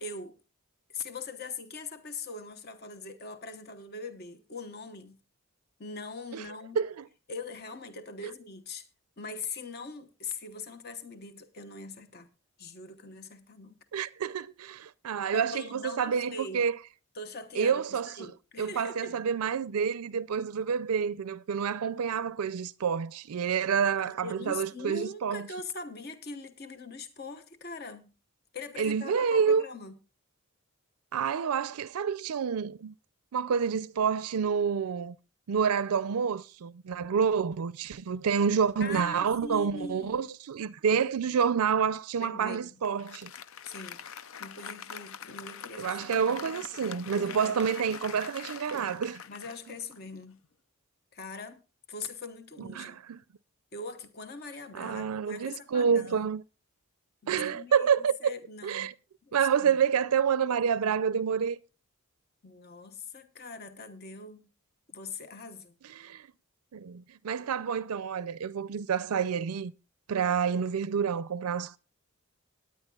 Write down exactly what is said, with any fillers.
Eu, se você dizer assim, quem é essa pessoa? Eu mostrar a foto e dizer, é o apresentador do B B B. O nome, não, não. Eu realmente é Tadeu Smith. Mas se não, se você não tivesse me dito, eu não ia acertar. Juro que eu não ia acertar nunca. Ah, eu achei que Não, você não saberia porque gostei. Tô chateada, eu só gostei. sou- eu passei a saber mais dele depois do B B B, entendeu? Porque eu não acompanhava coisas de esporte. E ele era Eu não, apresentador de coisas de nunca que esporte. eu sabia que ele tinha vindo do esporte, cara. Ele Ele apresentava qual veio. programa? Ah, eu acho que. Sabe que tinha um- uma coisa de esporte no, no horário do almoço, na Globo? Tipo, tem um Ah, jornal do sim. almoço e dentro do jornal eu acho que tinha uma parte de Lembrei. esporte. Sim. Inclusive, eu queria Eu acho assistir. que era alguma coisa assim, mas eu posso também estar completamente enganada. Mas eu acho que é isso mesmo. Cara, você foi muito longe. Eu aqui com Ana Maria Braga, Ah, Wesley desculpa. Safadão. Você me. Você. Não. Mas você vê que até o Ana Maria Braga eu demorei. Nossa, cara, Tadeu. Você arrasou. Mas tá bom, então, olha, eu vou precisar sair ali pra ir no Verdurão, comprar umas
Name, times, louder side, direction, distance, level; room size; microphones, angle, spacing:
voice 1, 0.0-0.4 0.9-5.2 5.8-6.8 7.3-8.9 9.2-12.3 12.6-13.8 15.3-16.6 17.1-19.2 24.0-28.1 28.5-29.9 38.8-40.2 42.2-42.6 43.7-44.0 44.4-46.5 47.1-47.5 49.3-50.4 51.1-51.6 51.9-53.0 53.7-56.3 57.2-57.9 58.2-59.0 59.3-59.7 62.4-64.5 64.9-65.7, left 3 dB, 45° left, 1.0 m, -41 dB
voice 2, 13.9-16.8 17.6-18.3 18.6-25.5 28.8-29.6 31.1-32.9 33.3-35.1 35.5-43.3 45.8-49.2 52.6-53.2 54.8-56.4 57.3-58.3 58.6-58.9 59.3-61.6 65.9-66.3 66.7-69.7 70.1-71.8, right 7 dB, 85° right, 0.4 m, -28 dB
Applause, 42.8-50.4, left 8 dB, 70° left, 0.5 m, -44 dB
19.5 x 9.5 x 2.3 m
head